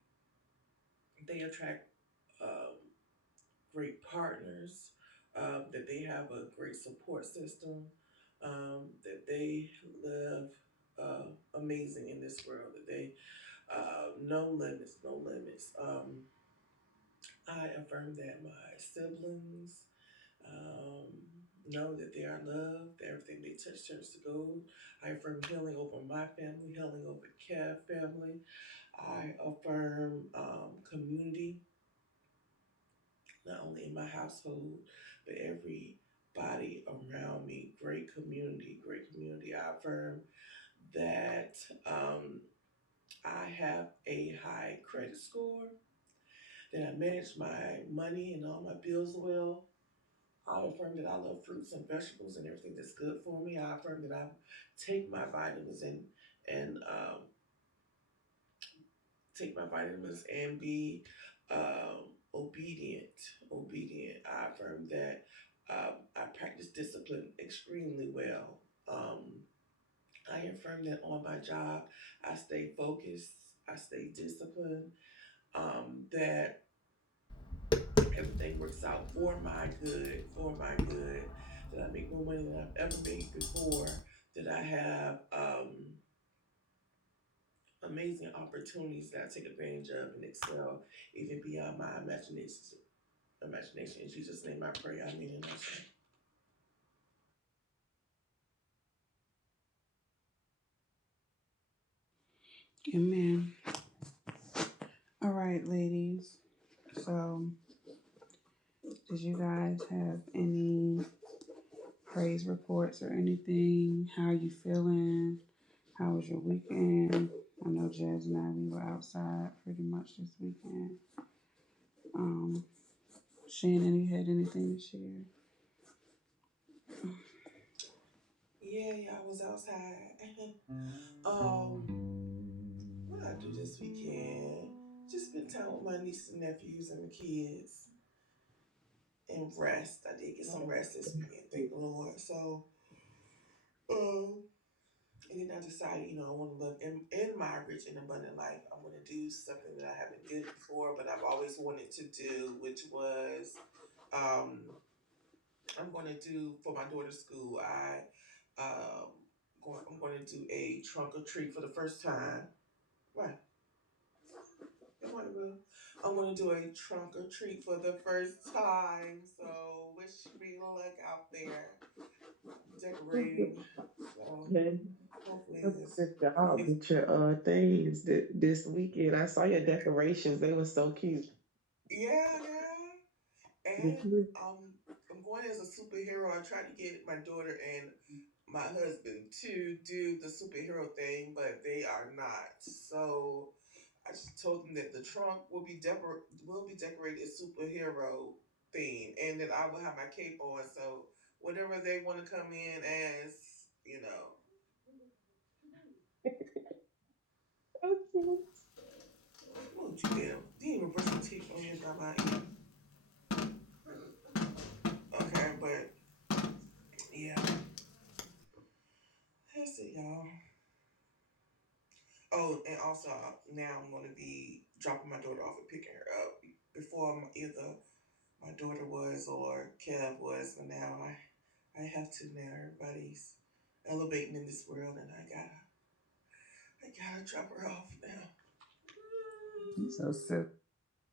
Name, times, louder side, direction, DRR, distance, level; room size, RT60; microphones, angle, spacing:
voice 1, 1.3-1.8 2.4-2.9 3.7-4.7 5.0-7.9 8.2-10.5 11.0-16.2 17.2-19.7 20.0-31.6 33.4-35.9 36.3-42.4 43.2-45.7 46.3-49.6 50.4-57.2 58.7-58.8 59.3-62.1 62.3-68.5 68.9-69.4 70.2-76.5 78.1-86.0 87.8-92.7 93.4-95.9 128.6-130.5 130.8-132.1 133.1-134.7 135.1-137.9 139.3-142.6 142.9-143.0 143.9-144.4 145.3-153.6 154.1-154.7 155.7-159.1 159.6-162.4 163.1-163.3 164.3-164.7 165.0-171.7 172.6-173.7 174.1-174.5 175.2-175.9 176.6-176.7 179.8-179.9 181.9-183.0 183.6-184.7 185.1-187.9 188.5-198.3 198.7-201.0 201.4-203.5 203.8-204.3 204.9-205.1 205.7-206.0 209.5-212.5 213.8-214.7 215.1-215.9 216.9-217.7 218.5-218.6 219.5-220.5 222.1-226.3 226.7-227.7 228.4-231.3 231.7-233.2 233.8-235.6 236.4-238.3 239.0-240.5, right 2 dB, 65° right, 0 dB, 4.6 m, -41 dB
Tap, 77.3-84.0, left 1 dB, 25° left, 1.0 m, -39 dB
voice 2, 102.4-104.7 105.2-106.4 106.9-107.5 107.9-108.0 108.8-115.4 115.9-121.0 122.1-122.6 123.4-125.3 126.9-127.6 150.4-150.5 159.7-159.8 164.3-165.1 169.4-169.5 171.4-171.6 172.0-173.2 173.8-174.1 175.1-175.3 239.8-240.4, left 1 dB, 5° left, 5 dB, 0.7 m, -36 dB
sound 1, 130.7-136.2, left 1 dB, 25° right, 1.6 m, -46 dB
voice 3, 173.1-173.5 174.5-174.9 175.6-181.3 183.8-184.3 188.1-188.2 206.2-206.3 206.7-206.8 207.8-208.4, right 2 dB, 40° right, 6 dB, 0.8 m, -31 dB
sound 2, 208.2-208.3 208.8-209.0 209.4-209.7 210.0-210.4 211.0-212.6 213.3-213.7 214.3-215.6 216.3-216.7 217.4-217.8 218.2-218.3, left 3 dB, 85° left, 1.2 m, -37 dB
7.7 x 5.0 x 5.0 m, 0.32 s
head